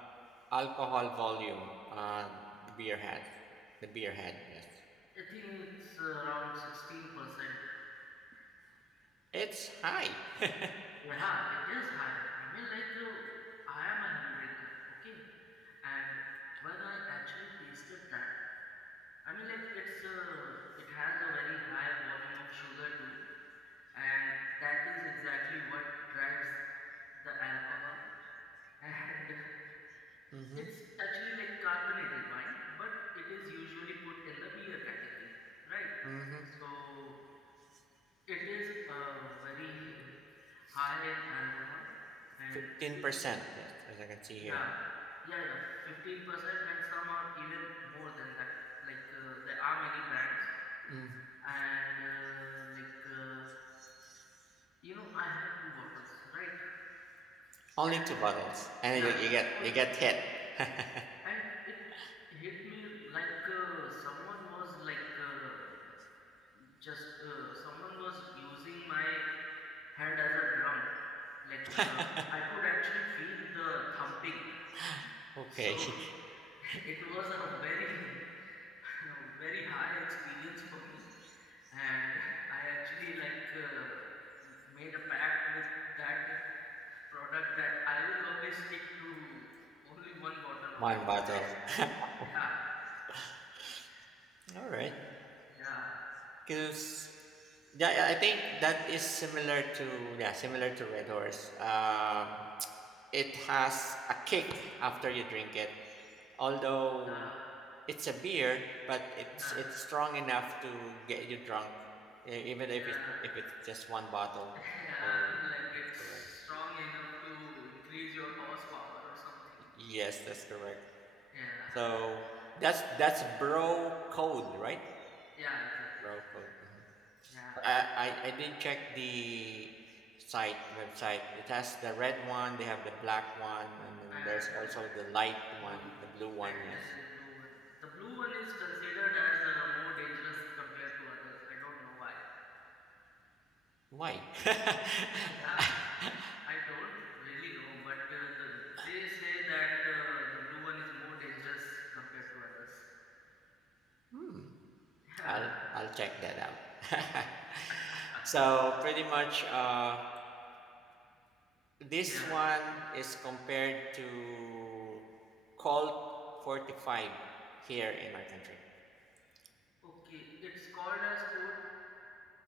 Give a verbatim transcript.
alcohol volume, uh, the beer has. The beer head, yes. I think it's around sixteen percent. It's high. Yeah, it is high. I mean, like, uh, I am an American, okay? And when I actually tasted that, I mean, like, it's uh, it has a very high volume of sugar too, and that is exactly what drives the alcohol. And mm-hmm. It's actually like carbonated wine, but it is usually put in the beer category, right? Mm-hmm. So it is a very high in alcohol. Fifteen percent, yes, as I can see here. Yeah, yeah, yeah, fifteen percent, and some are even more than that. Like uh, there are many brands, mm. and uh, like uh, you know, I have two bottles, right? Only two bottles, and yeah. you, you get you get hit. And it hit me like uh, someone was like uh, just uh, someone was using my head as a drum. Like uh, I could actually feel the thumping. Okay. So it was a very very high experience for me, and I actually like uh, made a pact with that product that I will always stick to only one bottle. One bottle. Yeah. All right. Yeah. Because yeah, I think that is similar to yeah similar to Red Horse. Um, it has a kick after you drink it, although uh, it's a beer, but it's uh, it's strong enough to get you drunk, e- even if it yeah. if it's just one bottle. Yeah, or, like it's correct. Strong enough to increase your horsepower or something. Yes, that's correct. Yeah. So that's that's bro code, right? Yeah. Bro code. Yeah. I, I I did check the site website. It has the red one, they have the black one, and then there's also the light one, the blue one. Yes. The blue one is considered as uh, more dangerous compared to others. I don't know why. Why? Yeah, I don't really know, but uh, the, they say that uh, the blue one is more dangerous compared to others. Hmm. I'll I'll check that out. So pretty much, uh, this yeah. one is compared to Colt forty-five here in our country. Okay, it's called as Colt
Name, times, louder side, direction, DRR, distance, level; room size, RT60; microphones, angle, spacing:
voice 1, 0.5-3.2 3.8-4.6 9.3-10.7 11.1-11.3 30.3-30.7 36.0-36.4 40.7-40.9 42.5-44.6 50.8-51.2 53.8-54.2 57.7-60.2 60.5-61.0 61.9-62.2 71.6-72.3 74.7-75.1 75.4-76.1 76.7-77.0 81.2-81.3 90.8-92.3 93.1-93.9 94.5-94.9 96.5-97.2 97.7-102.4 103.1-105.7 106.4-107.3 108.0-111.7 112.2-113.0 113.6-114.5 115.0-115.3 116.0-116.2 119.7-120.8 121.7-122.2 122.6-124.8 126.0-126.8 127.2-129.7 130.3-136.8 143.9-146.4 148.8-149.1 154.1-154.5 155.2-160.0 161.8-165.0 165.6-165.9 166.5-166.6 166.9-167.2 167.6-168.6, right 5 dB, 40° right, 8 dB, 0.6 m, -36 dB
voice 2, 5.1-7.7 11.0-13.3 13.7-14.7 15.0-15.2 15.5-16.1 16.6-18.3 19.2-20.6 20.9-23.1 23.6-24.3 24.6-26.5 27.2-28.0 28.8-29.5 30.6-35.3 35.6-35.9 36.2-36.3 36.6-37.1 38.3-41.9 42.4-43.0 44.4-44.7 45.2-48.5 48.8-50.4 51.4-53.5 54.8-56.7 57.9-58.1 58.9-59.2 59.5-59.7 60.0-60.1 61.2-61.7 62.3-65.8 66.6-70.8 71.4-72.0 72.3-74.6 75.0-75.1 75.5-76.0 76.3-84.1 84.4-91.4 92.2-93.2 93.9-94.0 94.5-95.1 95.5-96.0 107.1-107.4 109.4-109.6 112.8-113.5 114.5-119.6 121.3-121.9 125.4-125.9 127.3-127.7 134.1-134.7 135.6-135.9 136.4-137.5 137.8-142.2 145.2-145.6 146.5-152.9 155.0-155.6 157.7-158.5 162.0-162.4 169.8-171.5, left 2 dB, 70° left, -2 dB, 2.5 m, -41 dB
17.0 x 14.0 x 2.3 m, 2.7 s
cardioid pair, 165°, 0 cm